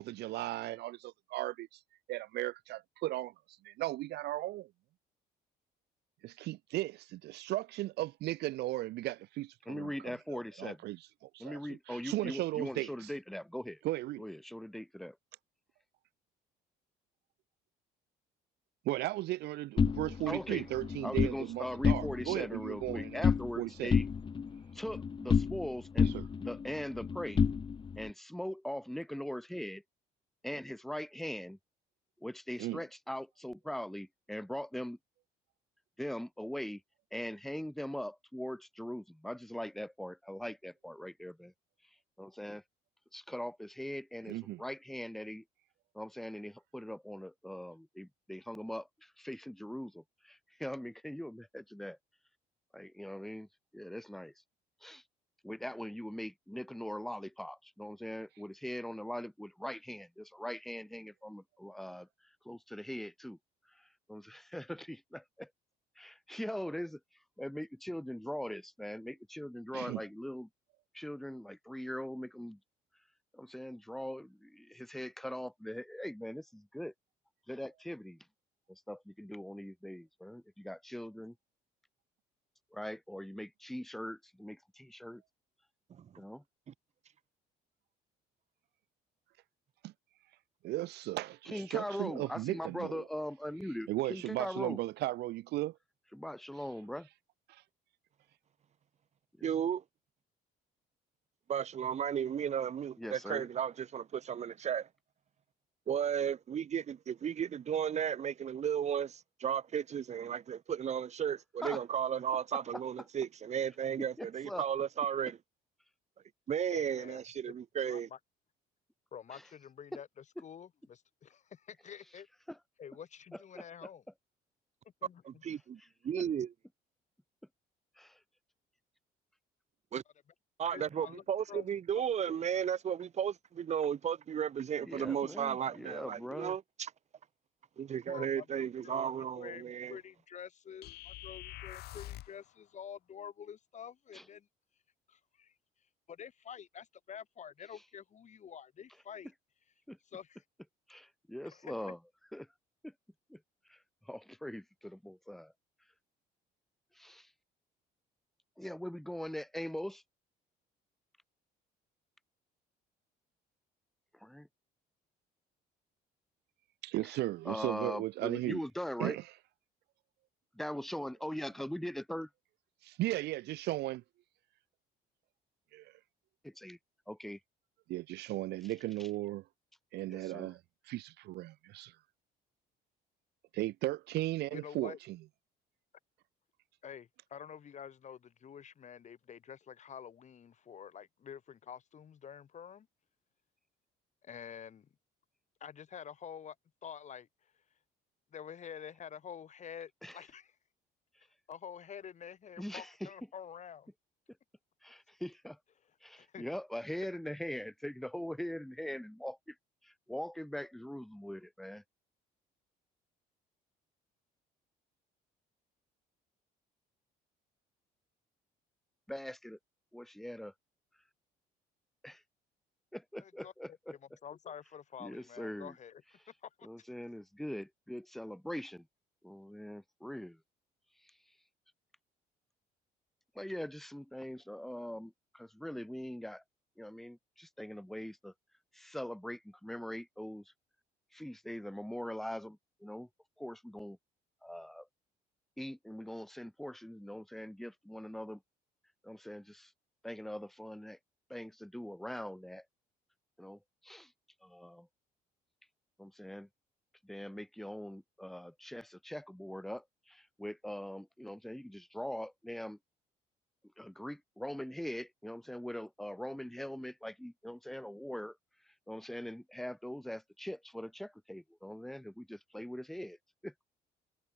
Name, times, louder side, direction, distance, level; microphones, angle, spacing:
voice 1, 0.0-1.8 2.1-3.3 3.6-4.7 6.2-11.0 11.3-13.1 13.8-14.3 18.8-23.3 23.6-23.9 26.1-26.3 32.6-32.8 44.3-44.6 69.7-70.0 89.8-89.9 90.6-93.1 93.9-95.8 97.5-97.6 166.8-168.6 169.0-169.2 172.8-174.0 175.7-175.9 177.9-179.4 179.9-180.6 180.9-181.9 183.5-185.2, right 17 dB, 75° right, 1.1 m, -36 dB
voice 2, 9.7-10.8 11.4-13.8 14.2-15.2 20.3-20.7 21.0-24.1 24.7-27.4 28.0-29.8 30.4-31.6 32.2-35.0 36.0-36.8 37.1-41.5 42.2-42.6 43.1-45.4 45.9-52.0 52.7-53.5 53.7-54.3 54.8-55.0 55.4-62.1 62.4-63.4 63.7-65.5 66.0-67.0 67.4-70.5 70.9-72.6 73.3-76.9 77.5-78.2 78.7-81.3 82.7-85.2 86.2-86.4 91.4-94.8 96.1-97.1 103.0-103.5 111.6-111.8 114.2-114.7 119.3-119.4 119.9-120.0 122.5-122.6 123.3-123.9 126.2-126.3 128.0-128.2 134.8-136.5 144.1-144.2 149.9-150.0 150.9-152.0 152.3-152.5 152.8-152.9 153.3-153.4 153.7-153.8 154.1-155.5 156.9-157.3 158.6-160.0 164.2-164.5 167.4-169.2 170.5-172.3 176.4-176.8 177.1-177.4 180.1-180.5 200.0-200.2 202.6-203.1 204.8-205.6 206.0-209.5 209.8-211.8 219.1-219.6 219.9-220.5 222.0-222.2 222.9-224.0 225.0-225.7 226.6-228.8 229.2-230.4 233.3-236.4 236.8-238.3 238.7-240.4 241.1-243.1 243.4-244.0 244.4-244.9 245.6-248.4 249.0-249.7 250.0-251.0 251.3-252.6 253.4-254.1 254.4-254.9 256.0-256.5 257.0-262.8 263.8-268.4 268.9-273.2 273.4-273.5, equal, ahead, 1.6 m, -41 dB
sound 1, 19.8-21.4 21.7-22.4 22.7-23.6 23.9-25.7 26.0-28.1, left 6 dB, 30° left, 0.9 m, -30 dB
voice 3, 99.4-99.8 101.5-104.9 105.9-115.4 116.5-118.1 125.2-126.5 129.9-130.0 130.6-136.9 137.8-140.0, right 8 dB, 40° right, 1.2 m, -34 dB
voice 4, 116.7-117.2 117.9-118.2 119.1-122.3 122.8-124.0 125.0-125.4 130.6-131.7 131.9-132.1 138.1-139.1 139.3-144.5 145.1-145.5 146.1-149.3 150.0-150.4 151.4-151.9 184.5-185.0 186.8-192.9 194.2-194.9 195.6-196.5 196.8-197.3 198.3-200.5 201.5-203.9 206.2-206.4 223.2-223.5 223.9-226.0 226.4-226.7, left 8 dB, 45° left, 3.3 m, -48 dB
sound 2, 140.8-142.4, left 15 dB, 70° left, 1.0 m, -46 dB
cardioid pair, 110°, 17 cm